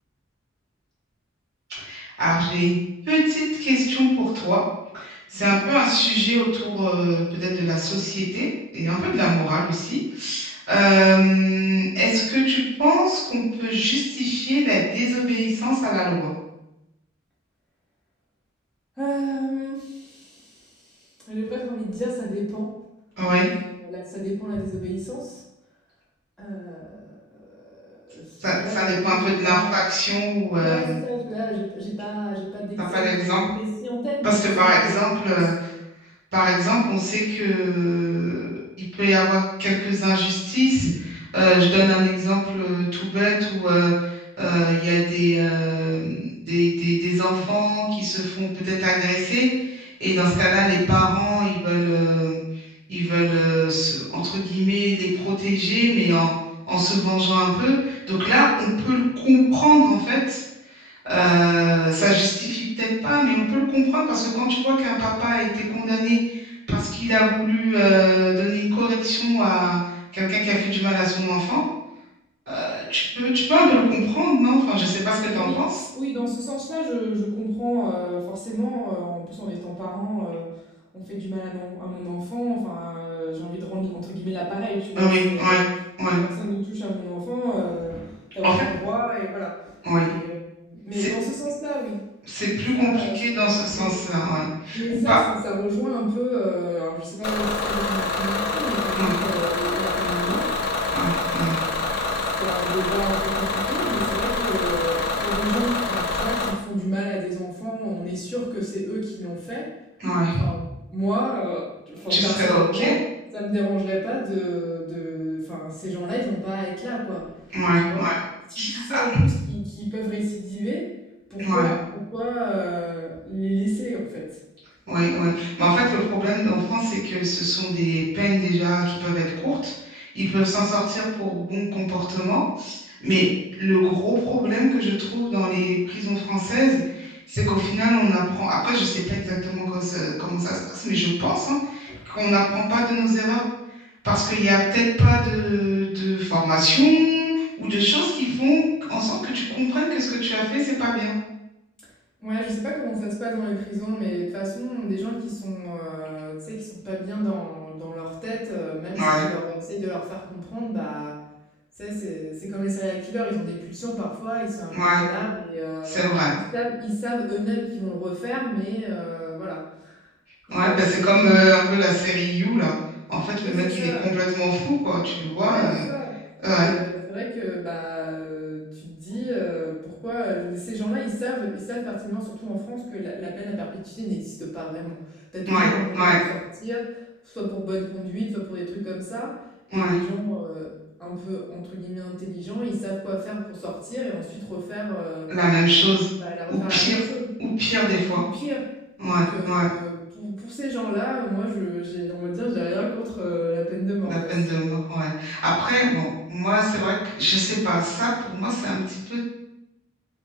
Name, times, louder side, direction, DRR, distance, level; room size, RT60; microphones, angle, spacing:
voice 1, 1.8-2.7 3.0-4.6 4.9-8.5 8.7-16.3 23.2-23.5 28.4-30.9 32.9-33.4 34.2-35.7 36.3-38.5 38.9-52.6 52.9-56.3 56.7-60.4 60.8-71.6 72.5-75.8 85.0-85.6 86.0-86.2 88.4-88.6 89.8-90.1 90.9-91.1 92.3-94.8 95.1-95.2 99.0-99.1 100.9-101.6 110.0-110.4 112.1-112.9 117.5-118.2 118.5-119.2 121.4-121.7 124.9-133.3 133.6-143.4 144.0-151.1 158.9-159.2 164.7-165.0 165.9-166.3 170.5-172.7 173.1-175.8 176.4-176.7 185.5-185.7 185.9-186.2 189.7-189.9 195.3-196.1 196.5-197.0 197.4-198.2 199.0-199.7 204.0-209.2, equal, 60° right, -9 dB, 1.3 m, -21 dB
voice 2, 5.3-5.7 19.0-20.6 21.3-22.8 23.4-25.4 26.4-29.9 30.6-35.0 35.3-35.5 75.4-75.6 75.9-80.6 80.9-85.7 86.2-89.8 90.1-90.4 90.7-92.1 92.7-94.0 94.7-100.6 102.3-109.8 110.4-113.0 113.3-117.4 117.8-118.1 118.5-121.0 121.3-124.4 141.9-142.1 152.2-161.3 161.8-166.0 166.3-170.0 170.5-171.4 173.4-174.2 175.4-176.2 176.6-189.4 189.7-190.7 191.0-195.3 196.2-197.3 198.0-198.7 199.0-204.9, equal, 5° left, -9 dB, 0.9 m, -29 dB
Bus / Engine, 97.2-106.5, left 3 dB, 55° left, 0.3 m, -25 dB
2.5 x 2.1 x 3.1 m, 0.86 s
head